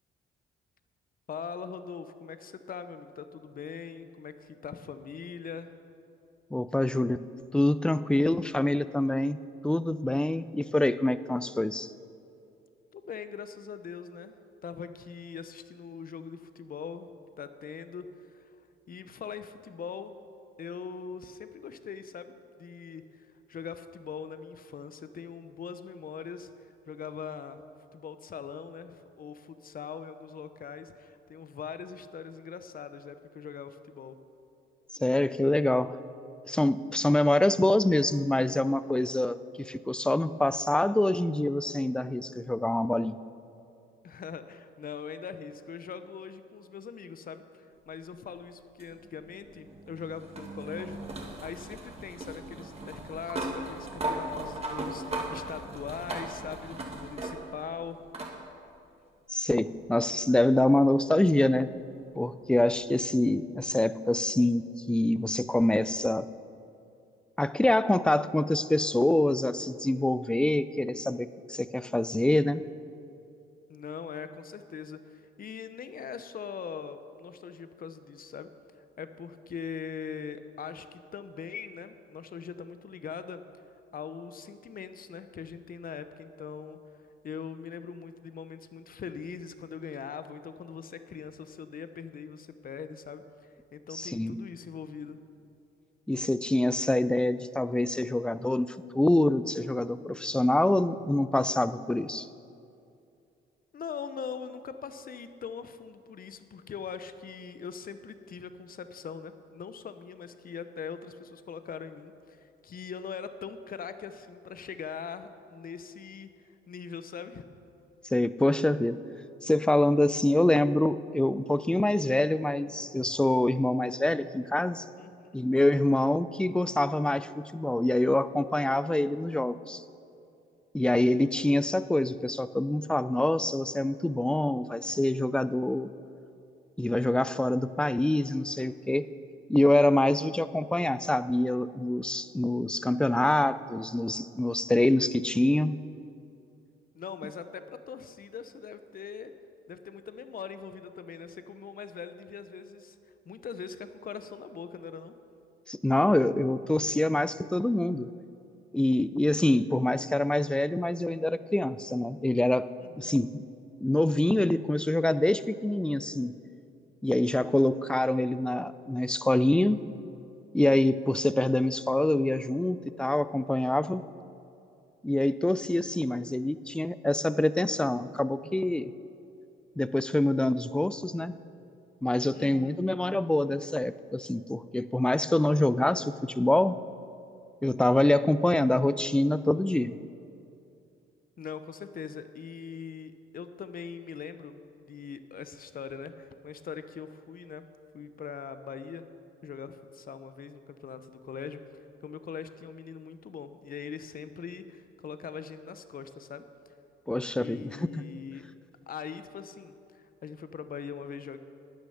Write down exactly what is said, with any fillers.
Fala, Rodolfo, como é que você tá, meu amigo? Tá tudo bem? Como é que tá a família? Opa, Júlia, tudo tranquilo, família também, tudo bem. E por aí, como é que estão as coisas? Tô bem, graças a Deus, né? Tava aqui assistindo o jogo de futebol que tá tendo. E por falar em futebol, eu sempre gostei, sabe, de jogar futebol na minha infância. Eu tenho boas memórias. Jogava futebol de salão, né? Ou futsal em alguns locais. Tenho várias histórias engraçadas da época que eu jogava futebol. Sério, que legal. São, são memórias boas mesmo, mas é uma coisa que ficou só no passado ou hoje em dia você ainda arrisca jogar uma bolinha? Não, eu ainda arrisco. Eu jogo hoje com os meus amigos, sabe? Mas eu falo isso porque antigamente eu jogava pelo colégio, aí sempre tem, sabe, aqueles interclasses, aqueles campeonatos estaduais, sabe, do municipal. Sei. Nossa, isso deve dar uma nostalgia, né? Porque eu acho que esse, essa época assim que você começa a criar contato com outras pessoas, a se desenvolver, querer saber o que você quer fazer, né? Não, é, com certeza. E nem é só nostalgia por causa disso, sabe? É porque acho que também, né, nostalgia está muito ligada aos sentimentos, né, que a gente tem na época. Então, eu me lembro muito de momentos muito felizes quando eu ganhava. Ou então, quando você é criança, você odeia perder e você perde, sabe? Então, tem tudo Sim. isso envolvido. E você tinha essa ideia de talvez ser jogador no futuro, de ser jogador profissional, ou não passava por isso? Não, não, eu nunca passei tão a fundo por isso, porque eu acho que eu sempre tive a concepção, né? Não só minha, mas que até outras pessoas colocaram em mim, que eu não era tão craque assim pra chegar nesse nível, sabe? Sei, poxa vida. Você falando assim, eu lembro, eu um pouquinho mais velho, mas eu sou o irmão mais velho aqui em casa, Uhum. e meu irmão que gostava mais de futebol, e aí eu acompanhava ele nos jogos. E aí ele tinha essa coisa, o pessoal, todo mundo falava, nossa, você é muito bom, vai ser jogador e vai jogar fora do país, e não sei o quê. E eu era mais o de acompanhar, sabe? Ia nos, nos campeonatos, nos, nos treinos que tinham. Não, mas até pra torcida você deve ter, deve ter muita memória envolvida também, né? Você como irmão mais velho devia às vezes, muitas vezes ficar com o coração na boca, não era não? Não, eu, eu torcia mais que todo mundo. E, e assim, por mais que era mais velho, mas eu ainda era criança, né? Ele era, Uhum. assim, novinho, ele começou a jogar desde pequenininho, assim. E aí já colocaram ele na, na escolinha. E aí, por ser perto da minha escola, eu ia junto e tal, acompanhava. E aí torcia, assim, mas ele tinha essa pretensão. Acabou que depois foi mudando os gostos, né? Mas eu tenho muita Uhum. memória boa dessa época, assim, porque por mais que eu não jogasse o futebol, eu tava ali acompanhando a rotina todo dia. Não, com certeza. E eu também me lembro de essa história, né? Uma história que eu fui, né? Fui pra Bahia jogar futsal uma vez no campeonato do colégio, porque o meu colégio tinha um menino muito bom. E aí ele sempre colocava a gente nas costas, sabe? Poxa vida. E aí, tipo assim, a gente foi pra Bahia uma vez jogar.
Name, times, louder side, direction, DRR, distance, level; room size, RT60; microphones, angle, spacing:
voice 1, 1.3-5.7 12.9-14.4 14.6-17.1 17.4-18.6 18.9-20.2 20.6-22.3 22.6-27.6 27.9-34.2 44.0-58.0 73.7-78.5 78.8-83.6 83.9-95.2 103.7-117.4 125.0-125.4 146.9-149.3 149.7-153.0 153.3-155.1 162.8-163.1 167.4-167.6 182.3-182.8 191.4-197.7 197.9-199.1 199.4-206.4 207.4-208.5 208.9-211.4, left 6 dB, 45° left, 11 dB, 0.7 m, -41 dB
voice 2, 6.5-7.2 7.5-11.9 35.0-36.0 36.5-43.2 59.3-61.7 62.2-66.3 67.4-72.6 93.9-94.3 96.1-102.3 118.1-119.0 119.4-124.8 125.3-129.8 130.7-135.9 136.8-139.1 139.5-145.8 155.7-158.1 158.7-162.7 163.0-163.4 163.8-166.3 167.0-169.8 170.5-174.0 175.0-178.9 179.8-181.3 182.0-186.8 187.6-190.0 207.1-208.1, left 1 dB, 5° left, 15 dB, 0.3 m, -26 dB
sound 1, 48.8-57.7 58.1-58.3 59.7-59.8 62.7-62.8, right 1 dB, 30° right, 1.9 m, -38 dB
13.0 x 9.6 x 5.7 m, 2.6 s
cardioid pair, 90°, 20 cm